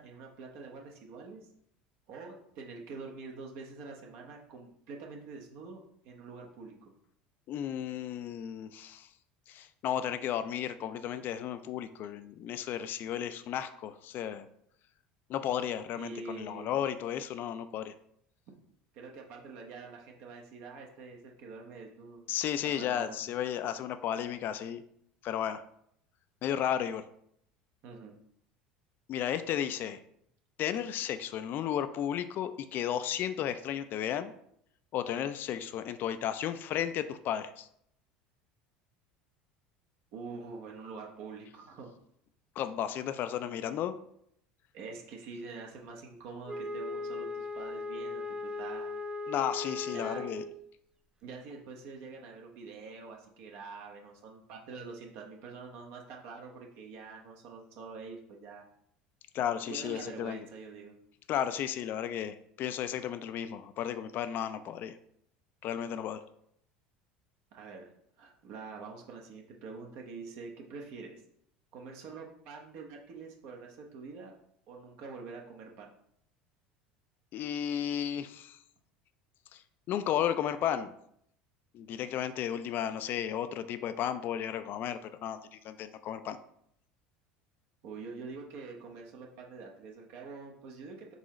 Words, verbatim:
en una planta de aguas residuales o tener que dormir dos veces a la semana completamente desnudo en un lugar público? Mm, no, tener que dormir completamente desnudo en público. Eso de residuales es un asco. O sea, no podría realmente con el Y olor y todo eso, no, no podría. creo que aparte la, ya la gente va a decir, ah, este es el que duerme desnudo. Sí, sí, ya se va a hacer una polémica así, pero bueno, medio raro igual. Ujú. Mira, este dice, tener sexo en un lugar público y que doscientos extraños te vean, o tener sexo en tu habitación frente a tus padres. Uh, en un lugar público. Con doscientas personas mirando. Es que sí, se me hace más incómodo que estemos solo tus padres viéndote, pues está. No, sí, sí, la verdad Ya, que... ya si después ellos llegan a ver un video, así que graben, o son parte de las doscientas mil personas, no, no está raro porque ya no son solo ellos, pues ya. Claro, sí, Tiene sí, la exactamente. vergüenza, yo digo. Claro, sí, sí, la verdad que pienso exactamente lo mismo. Aparte con mi padre, no, no podría. Realmente no podría. A ver, la- vamos con la siguiente pregunta que dice, ¿qué prefieres? ¿Comer solo pan de dátiles por el resto de tu vida o nunca volver a comer pan? Y nunca volver a comer pan. Directamente de última, no sé, otro tipo de pan puedo llegar a comer, pero no, directamente no comer pan. Uy, yo, yo digo que comer solo pan de dátiles, al cabo, pues yo digo que te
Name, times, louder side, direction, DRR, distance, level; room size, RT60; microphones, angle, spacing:
voice 1, 0.0-1.5 2.1-6.9 16.0-16.7 18.5-18.6 18.9-22.2 22.8-23.2 27.8-28.1 40.1-41.9 44.7-48.9 49.9-50.3 51.2-58.6 59.7-60.9 67.5-67.9 68.2-71.1 71.7-74.3 74.7-75.9 87.8-91.1, right 4 dB, 60° right, 0 dB, 0.9 m, -45 dB
voice 2, 7.5-9.1 9.5-14.5 15.3-17.9 22.3-24.8 25.2-25.6 26.4-27.0 29.1-30.0 30.6-34.3 34.9-37.7 42.6-44.0 49.3-50.4 59.3-60.4 61.3-65.0 65.6-66.2 77.3-78.6 79.5-79.6 79.9-80.9 81.7-86.4, left 10 dB, 50° left, 11 dB, 0.3 m, -34 dB
Wind instrument woodwind instrument, 46.5-50.7, left 3 dB, 20° right, 0.5 m, -38 dB
4.0 x 3.7 x 3.1 m, 0.71 s
hypercardioid pair, 75°, 4 cm